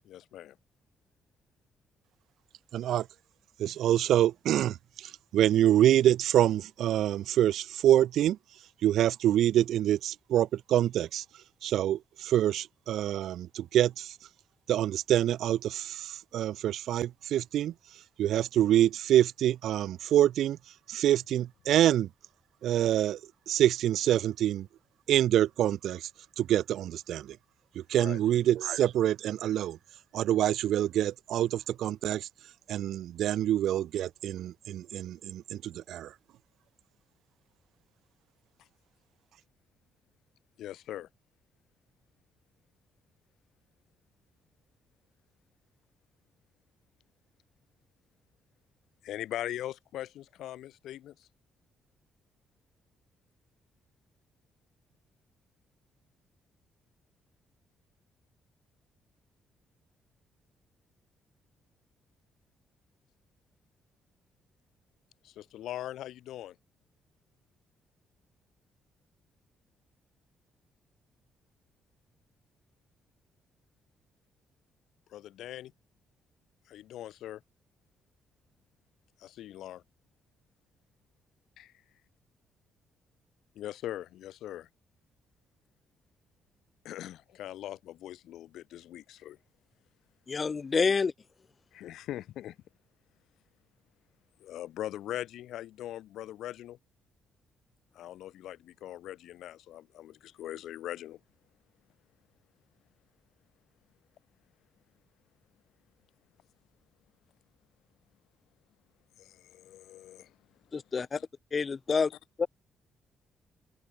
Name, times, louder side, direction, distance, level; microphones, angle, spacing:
voice 1, 0.0-0.6 27.9-28.2 40.6-41.1 49.0-51.3 65.2-66.5 75.1-75.7 76.7-77.4 79.2-79.8 81.6-81.7 83.5-84.7 86.8-89.4 91.7-92.6 94.4-96.8 97.9-101.2 109.2-110.3 111.9-112.0, left 13 dB, 85° left, 1.3 m, -41 dB
voice 2, 2.7-3.0 3.6-4.7 5.3-8.4 8.8-11.2 11.6-14.1 14.7-17.7 18.2-20.6 20.9-22.1 22.6-23.2 23.5-24.7 25.1-26.0 26.4-27.4 27.8-29.8 30.1-32.3 32.7-36.1, right 12 dB, 75° right, 0.9 m, -26 dB
voice 3, 90.3-91.1 110.7-111.2 111.5-112.1 112.4-112.5, left 5 dB, 35° left, 0.3 m, -27 dB
cardioid pair, 120°, 0 cm